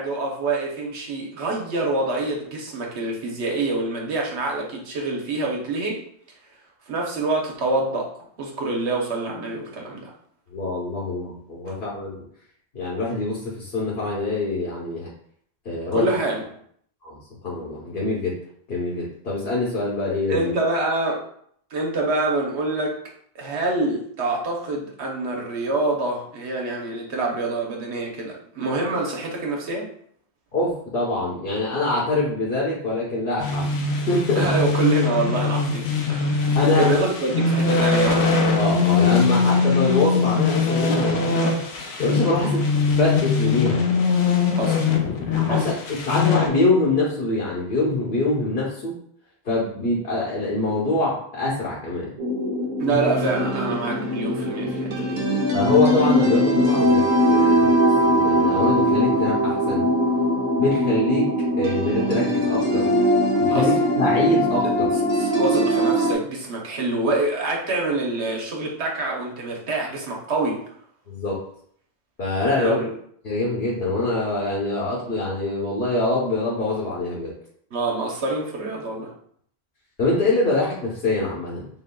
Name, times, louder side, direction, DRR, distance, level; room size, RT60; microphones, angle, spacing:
voice 1, 0.0-6.0 6.9-8.1 8.4-10.1 15.9-16.4 20.3-21.2 21.7-23.0 23.3-29.9 34.3-38.2 44.5-44.9 45.5-45.7 52.8-55.2 63.5-63.7 65.1-70.6 72.5-72.9 77.7-79.1, right 2 dB, 90° right, -1 dB, 1.1 m, -26 dB
voice 2, 10.5-12.2 12.7-15.1 15.6-16.1 17.0-18.3 18.7-20.5 30.5-33.7 34.0-34.4 36.5-36.9 38.5-41.5 42.0-42.7 43.0-43.8 45.2-48.9 49.4-52.1 55.5-57.7 58.0-59.8 60.6-61.2 61.6-62.9 63.4-64.6 71.1-71.3 72.2-72.8 73.2-77.3 80.0-81.7, left 2 dB, 70° left, -5 dB, 1.1 m, -24 dB
sound 1, 33.4-46.5, left 4 dB, 85° left, 0.9 m, -21 dB
sound 2, 52.2-66.1, equal, 55° right, 0.9 m, -21 dB
3.8 x 3.7 x 2.2 m, 0.65 s
omnidirectional pair, 1.1 m